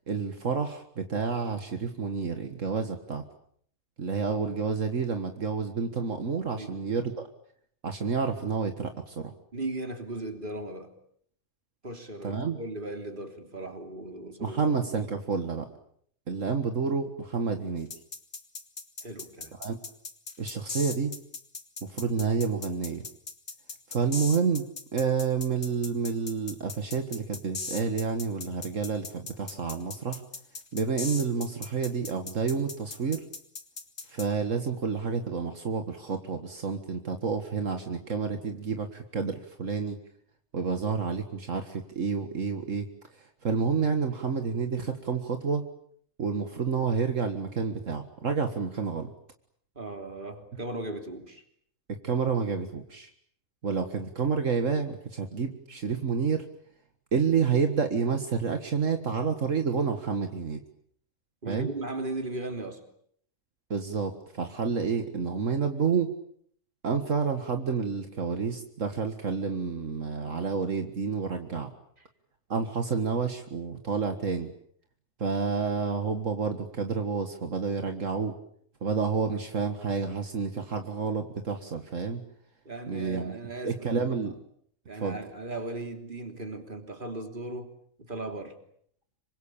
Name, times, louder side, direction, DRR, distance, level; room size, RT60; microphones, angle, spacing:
voice 1, 0.1-3.2 4.0-7.1 7.8-9.3 12.2-12.6 14.4-15.7 16.3-17.9 19.6-19.8 20.4-21.2 21.8-23.0 23.9-24.7 24.9-30.2 30.7-33.2 34.1-40.0 40.5-45.7 46.2-49.1 51.9-53.1 53.6-56.5 57.1-60.6 61.5-61.7 63.7-66.1 66.8-71.7 72.5-74.5 75.2-78.4 78.8-82.2 82.9-83.4 83.6-84.4 85.0-85.2, right 5 dB, 70° right, 6 dB, 2.1 m, -29 dB
voice 2, 6.6-7.0 9.5-10.9 11.8-14.8 19.0-19.6 49.8-51.4 59.1-59.2 61.4-62.8 82.7-84.3 84.9-87.7 88.0-88.6, right 2 dB, 40° right, 6 dB, 3.5 m, -37 dB
sound 1, 17.9-34.3, left 4 dB, 75° left, 2.5 m, -39 dB
27.0 x 24.5 x 8.7 m, 0.65 s
omnidirectional pair, 1.4 m